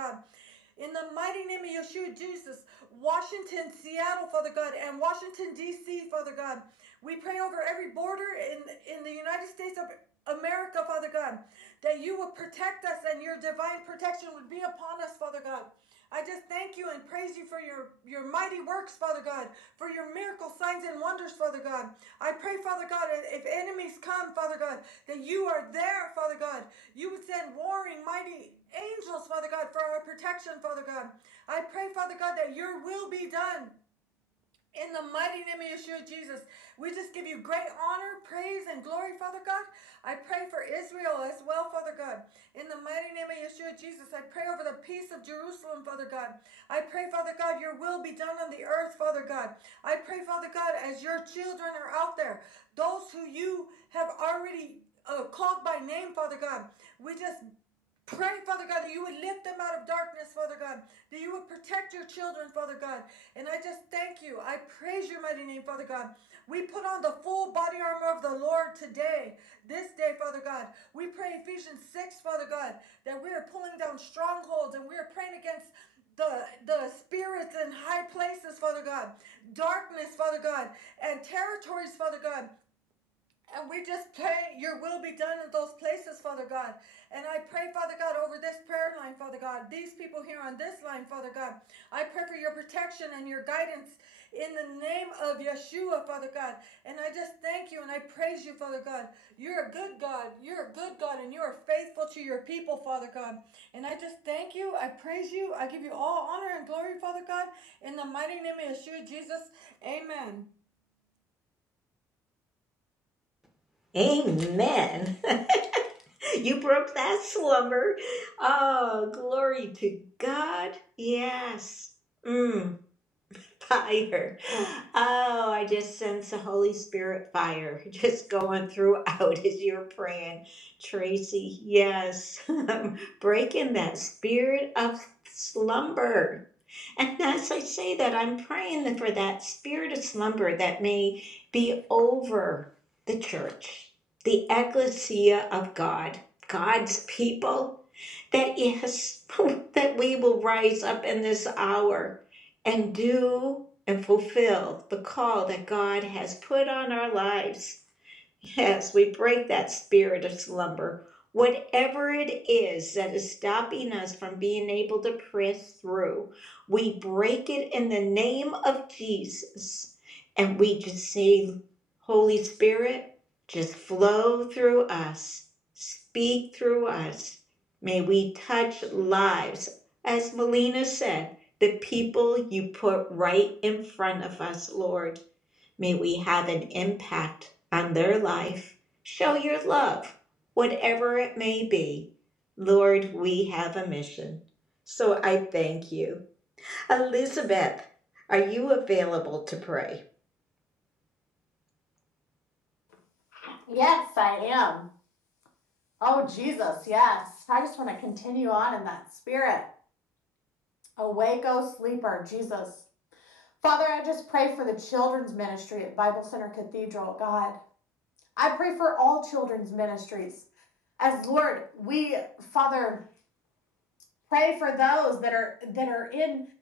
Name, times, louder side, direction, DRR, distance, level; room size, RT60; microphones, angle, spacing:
voice 1, 0.0-10.0 10.3-15.6 15.9-33.8 34.7-57.5 58.1-75.9 76.2-82.5 83.5-110.5, right 6 dB, 60° right, 7 dB, 0.5 m, -35 dB
voice 2, 113.9-115.9 116.2-121.9 122.2-122.7 123.3-135.0 135.3-136.4 136.7-142.6 143.1-143.8 144.2-146.2 146.5-157.7 158.1-161.0 161.3-171.5 172.1-173.0 173.5-175.4 175.8-177.3 177.8-179.7 180.0-181.3 181.6-185.1 185.8-187.3 187.7-188.7 189.0-190.1 190.6-192.0 192.6-194.4 194.9-196.2 196.6-197.9 198.3-200.0, right 1 dB, 5° right, 2 dB, 0.8 m, -27 dB
voice 3, 203.3-204.8 206.0-209.0 209.3-209.6 211.0-212.7 213.6-217.6 218.4-220.3 221.0-222.3 222.5-223.0 224.3-226.4, left 4 dB, 85° left, 3 dB, 0.4 m, -26 dB
4.0 x 2.3 x 2.5 m, 0.42 s
figure-of-eight pair, 50°, 9 cm